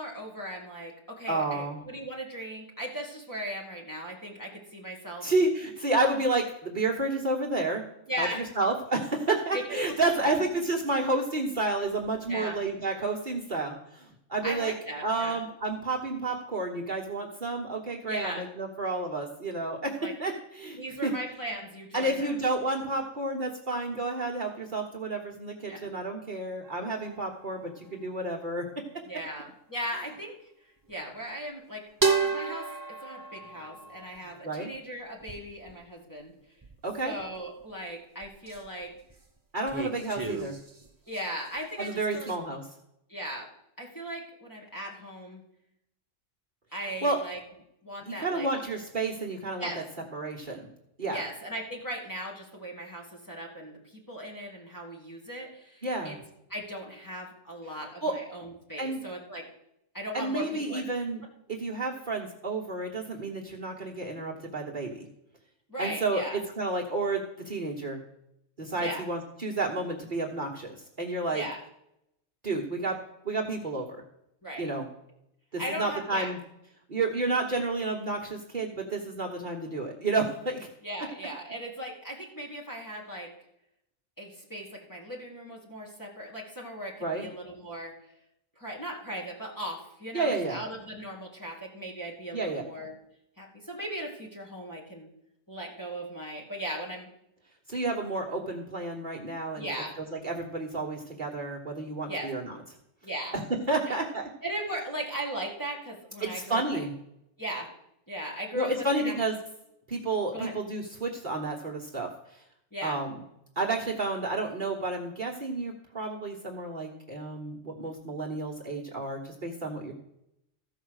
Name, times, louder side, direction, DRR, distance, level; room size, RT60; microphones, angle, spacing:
voice 1, 0.0-5.2 8.1-8.5 9.5-9.8 10.0-10.4 12.3-12.6 14.4-15.4 18.1-18.5 20.0-20.1 20.8-22.3 25.6-25.9 29.0-30.3 30.9-31.8 32.2-32.7 33.0-36.3 37.0-38.9 41.1-42.3 43.1-43.5 43.8-45.4 46.7-47.4 47.8-48.5 49.6-49.8 51.1-56.2 56.5-59.4 59.9-60.9 65.7-66.4 68.8-69.0 71.3-71.6 74.4-74.7 75.6-76.3 80.8-83.3 84.2-87.9 88.6-92.9 93.4-95.1 95.5-97.1 99.6-99.9 102.1-102.3 103.0-103.4 103.8-104.0 104.4-106.8 107.4-107.7 108.1-109.1 110.3-110.5 112.7-113.0, right 1 dB, 15° left, -3 dB, 2.2 m, -38 dB
voice 2, 1.3-1.8 5.2-7.8 8.2-14.7 15.0-19.9 20.2-21.1 21.9-28.6 34.4-34.7 36.8-37.1 39.5-40.5 41.8-42.6 47.0-47.2 48.1-49.7 50.1-50.7 51.0-51.2 55.8-56.2 58.0-58.1 58.8-59.0 60.1-61.2 61.5-65.1 65.8-68.0 68.6-71.4 72.4-73.0 73.2-74.0 74.6-74.9 75.5-76.4 76.9-80.7 87.0-87.3 90.1-90.6 92.3-92.6 97.7-99.7 100.0-102.5 103.7-104.3 106.2-106.9 108.5-109.4 109.9-112.4 112.8-113.2 113.6-119.9, right 2 dB, 40° right, -3 dB, 1.4 m, -30 dB
sound 1, 26.6-27.7 30.9-31.2 32.0-34.5 35.2-35.7 36.6-37.7 38.2-39.2 39.7-41.3 41.6-42.4, right 4 dB, 20° right, 0.8 m, -33 dB
15.0 x 5.0 x 6.4 m, 0.80 s
omnidirectional pair, 1.3 m